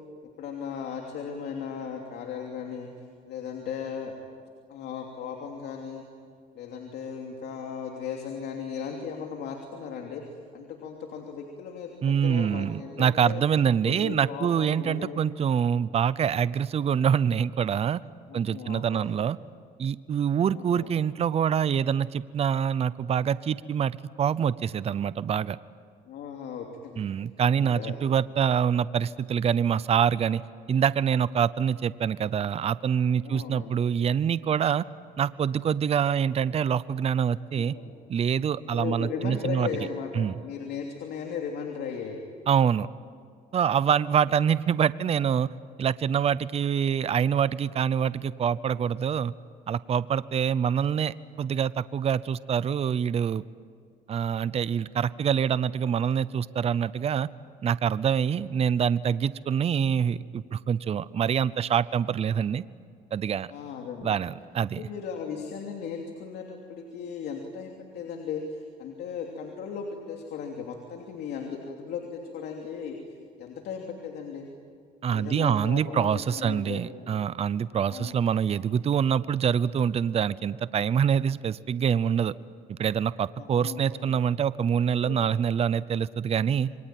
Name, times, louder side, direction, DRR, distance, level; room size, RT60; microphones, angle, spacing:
voice 1, 0.4-4.1 4.7-6.0 6.5-10.2 10.5-13.4 13.9-15.2 18.3-19.1 20.5-20.9 26.1-27.0 27.6-27.9 33.2-33.8 37.5-37.9 38.7-42.2 63.5-64.1 64.6-73.0 73.4-74.5 75.1-77.2 77.9-78.2 83.4-84.2 85.0-85.2, left 6 dB, 75° left, 2 dB, 3.0 m, -37 dB
voice 2, 12.0-18.0 18.3-19.4 19.8-25.6 27.0-30.4 30.7-34.9 35.2-37.8 38.1-39.7 40.2-40.3 42.5-42.9 43.5-45.5 45.8-49.3 49.7-53.4 54.1-57.3 57.6-62.6 63.1-63.5 64.0-64.8 75.0-82.3 82.7-86.7, right 8 dB, 35° right, 18 dB, 0.7 m, -25 dB
27.5 x 23.5 x 9.1 m, 2.1 s
cardioid pair, 110°, 17 cm